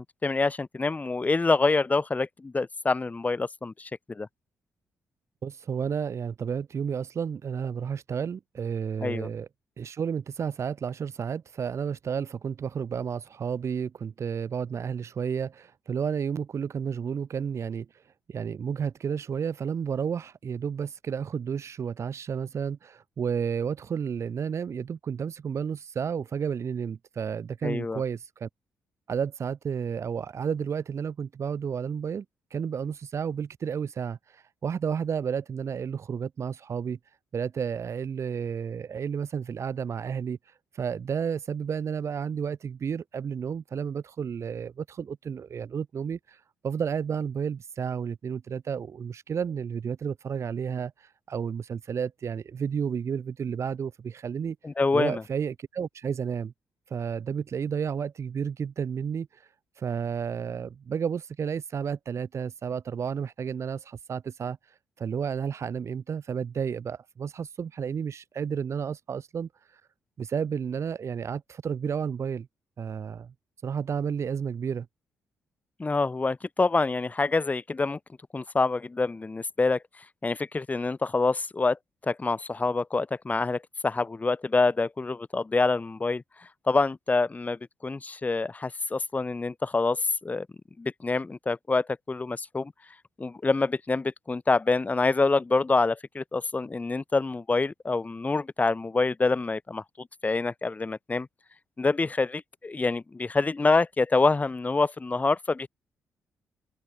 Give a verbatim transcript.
كنت بتعمل إيه عشان تنام، وإيه اللي غيّر ده وخلّاك تبدأ تستعمل الموبايل أصلًا بالشكل ده؟ بُص، هو أنا يعني طبيعة يومي أصلًا أنا باروح أشتغل أيوه، آآ، الشغل من تسع ساعات لعشر ساعات، فأنا باشتغل فكنت باخرج بقى مع صحابي، كنت باقعد مع أهلي شوية، فاللي هو أنا يومي كله كان مشغول وكان يعني يعني مُجهد كده شوية، فلمّا باروّح يا دوب بس كده آخد دُش وأتعشى مثلًا و وأدخل إن أنا أنام، يا دوب كنت أمسك الموبايل نُص ساعة وفجأة بالاقيني نمت، فده كان أيوه، كويس، كان عدد ساعات أو عدد الوقت اللي أنا كنت باقعده على الموبايل كان بقى نُص ساعة وبالكتير أوي ساعة. واحدة، واحدة بدأت إن أنا أقِل خروجات مع صحابي، بدأت أقِل أقِل مثلًا في القعدة مع أهلي، فده سبب بقى إن أنا بقى عندي وقت كبير قبل النوم، فلمّا بادخل بادخل أوضة الن يعني أوضة نومي، بافضل قاعد بقى على الموبايل بالساعة والاتنين والتلاتة والمشكلة إن الفيديوهات اللي باتفرّج عليها أو المسلسلات يعني فيديو بيجيب الفيديو اللي بعده، فبيخلّيني اللي هو دوّامة، فايق كده ومش عايز أنام، فده بتلاقيه ضيّع وقت كبير جدًا منّي فباجي أبُص كده ألاقي الساعة بقت تلاتة الساعة بقت أربعة وأنا محتاج إن أنا أصحى الساعة تسعة فاللي هو أنا هالحق أنام إمتى؟ فباتضايق بقى، فباصحى الصبح ألاقيني مش قادر إن أنا أصحى أصلًا، بسبب إن أنا يعني قعدت فترة كبيرة أوي على الموبايل، فبصراحة ده عمل لي أزمة كبيرة. آه، هو أكيد طبعًا يعني حاجة زي كده ممكن تكون صعبة جدًا بالنسبة لك، يعني فكرة إن أنت خلاص وقتك مع صحابك، وقتك مع أهلك اتسحب، والوقت بقى ده كله بتقضّيه على الموبايل، طبعًا أنت ما بتكونش حاسس أصلًا إن أنت خلاص آآ، بتنام، أنت وقتك كله مسحوب، ولمّا بتنام بتكون تعبان. أنا عايز أقول لك برضه على فكرة أصلًا إن أنت الموبايل أو النور بتاع الموبايل ده لمّا يبقى محطوط في عينك قبل ما تنام، ده بيخلّيك يعني بيخلّي دماغك يتوهّم إن هو في النهار فبي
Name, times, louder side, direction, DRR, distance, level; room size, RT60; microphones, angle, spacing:
voice 1, 0.2-4.3 9.0-9.3 27.6-28.0 54.6-55.2 75.8-78.0 78.3-79.8 80.2-86.2 86.7-90.5 90.8-92.7 93.2-101.3 101.8-105.7, left 3 dB, 25° left, 0.9 m, -26 dB
voice 2, 5.4-9.5 9.8-17.9 18.3-28.5 29.1-32.2 32.5-37.0 37.3-40.4 40.7-54.6 54.9-56.5 56.9-59.3 59.8-64.6 65.0-69.5 70.2-72.5 72.8-73.3 73.6-74.9, right 7 dB, 55° right, 1.6 m, -31 dB
open air
hypercardioid pair, 50°, 6 cm